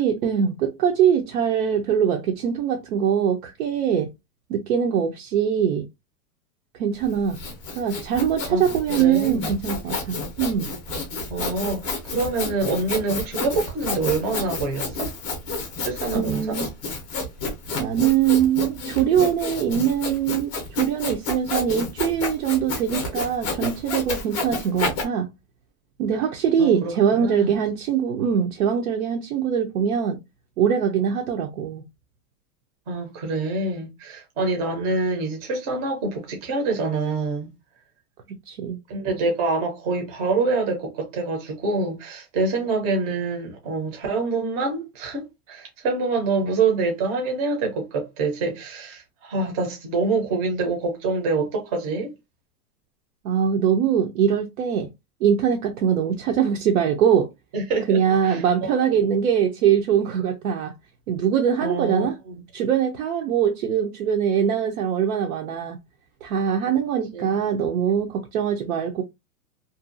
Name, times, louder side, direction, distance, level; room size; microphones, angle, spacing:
voice 1, 0.0-4.1 4.5-5.8 6.8-7.4 7.8-10.7 16.1-16.7 17.8-20.5 20.8-25.3 26.0-30.2 30.6-31.8 38.5-38.8 53.2-54.9 55.2-57.3 57.9-60.7 61.1-62.1 62.5-65.8 66.2-69.0, right 8 dB, 65° right, 0.6 m, -22 dB
Sawing, 7.0-25.0, left 3 dB, 20° left, 0.5 m, -30 dB
voice 2, 9.0-9.5 11.3-15.1 15.8-16.6 26.6-27.6 32.9-37.5 38.9-52.1 57.5-59.0 61.6-62.4 67.1-67.4, right 3 dB, 25° right, 0.6 m, -26 dB
2.6 x 2.2 x 2.5 m
supercardioid pair, 160°, 46 cm